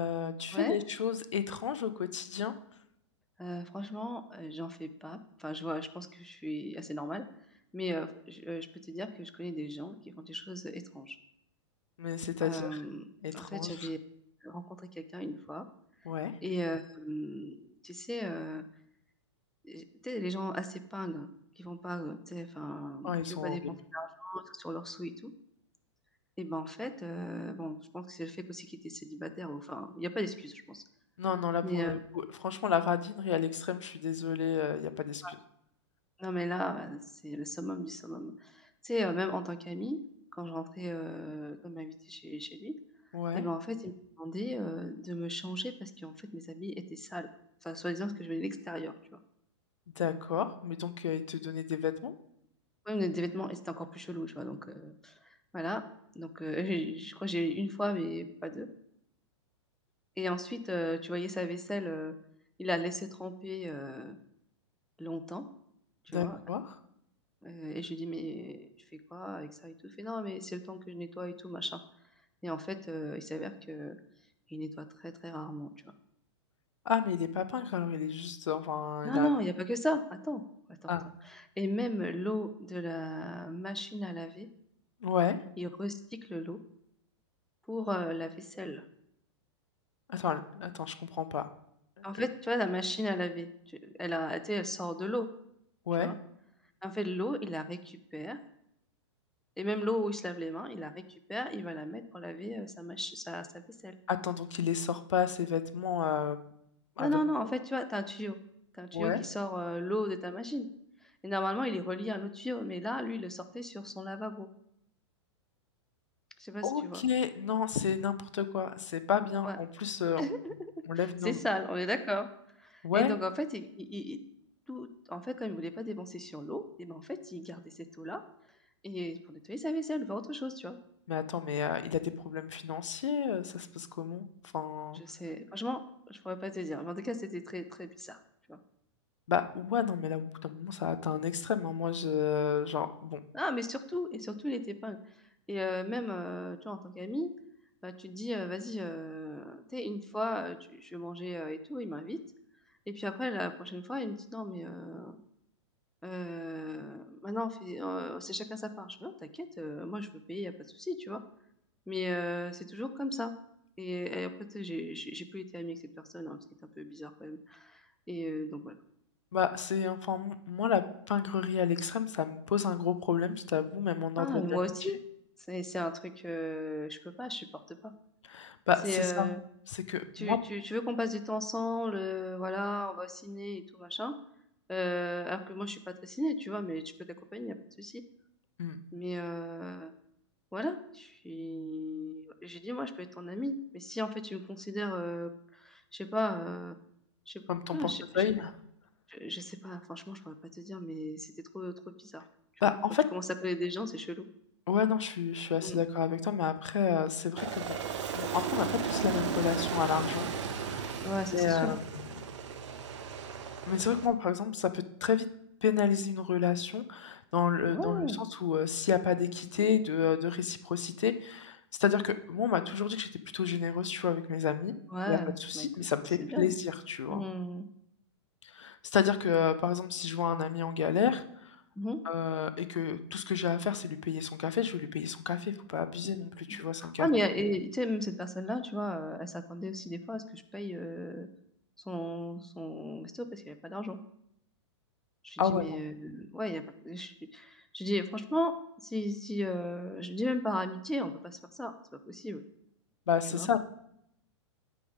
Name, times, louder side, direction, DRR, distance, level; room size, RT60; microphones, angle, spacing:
voice 1, 0.0-2.6 12.0-12.7 13.2-13.9 16.0-16.3 23.0-23.6 31.2-35.4 43.1-43.5 50.0-52.1 66.1-66.8 76.9-79.3 80.9-81.0 85.0-85.4 90.1-91.4 92.0-92.1 95.9-96.1 104.1-106.4 107.0-107.2 108.9-109.2 116.6-120.2 120.9-121.4 122.8-123.2 131.1-134.3 134.5-135.0 139.3-143.2 169.3-174.6 178.3-179.3 179.7-180.4 188.6-188.8 197.5-198.5 202.6-203.0 204.7-207.8 208.1-210.9 211.3-212.1 213.7-215.2 215.6-224.7 225.1-227.2 228.4-231.6 232.0-237.1 245.4-245.8 253.1-253.6, left 8 dB, 85° left, 12 dB, 0.6 m, -31 dB
voice 2, 3.4-7.2 7.7-11.2 12.4-14.0 14.4-15.7 16.4-18.6 19.6-21.3 21.6-25.3 26.4-30.8 31.6-32.0 35.2-35.3 36.2-40.0 40.3-42.7 43.3-43.9 44.2-47.3 47.6-49.2 52.9-55.1 55.5-55.8 56.2-58.7 60.2-62.1 62.6-64.2 65.0-65.4 66.1-66.4 67.4-68.7 69.1-71.8 72.4-74.0 74.5-75.7 79.0-80.4 80.8-81.0 81.2-84.5 85.6-86.6 87.7-88.8 92.0-95.3 96.0-96.2 96.8-98.4 99.6-103.5 103.8-103.9 107.0-108.4 108.7-110.7 111.2-114.5 116.4-117.0 119.4-119.6 120.2-120.7 121.2-122.3 122.6-124.2 124.7-127.6 128.0-128.2 128.8-130.8 135.0-135.8 136.1-138.2 138.5-138.6 143.3-145.0 145.5-147.3 147.8-152.2 152.9-155.2 156.0-161.2 161.9-163.3 163.8-165.8 166.1-166.4 166.8-167.8 168.1-168.7 174.2-175.0 175.5-177.9 178.8-179.4 180.1-184.1 184.7-186.8 187.3-188.0 188.9-189.9 190.5-195.3 195.6-196.8 197.3-197.4 197.7-198.3 199.1-202.2 202.6-202.7 203.1-204.3 205.6-205.8 211.0-211.7 217.7-218.2 224.9-225.7 226.2-226.5 227.1-227.7 231.8-232.0 237.0-241.3 241.9-244.0 245.2-248.5 248.8-251.7 252.1-252.4 253.3-253.5, left 1 dB, 5° left, 8 dB, 0.6 m, -36 dB
Aircraft, 207.4-214.1, right 7 dB, 75° right, 0.8 m, -35 dB
9.4 x 3.6 x 5.0 m, 0.75 s
hypercardioid pair, 115°, 15 cm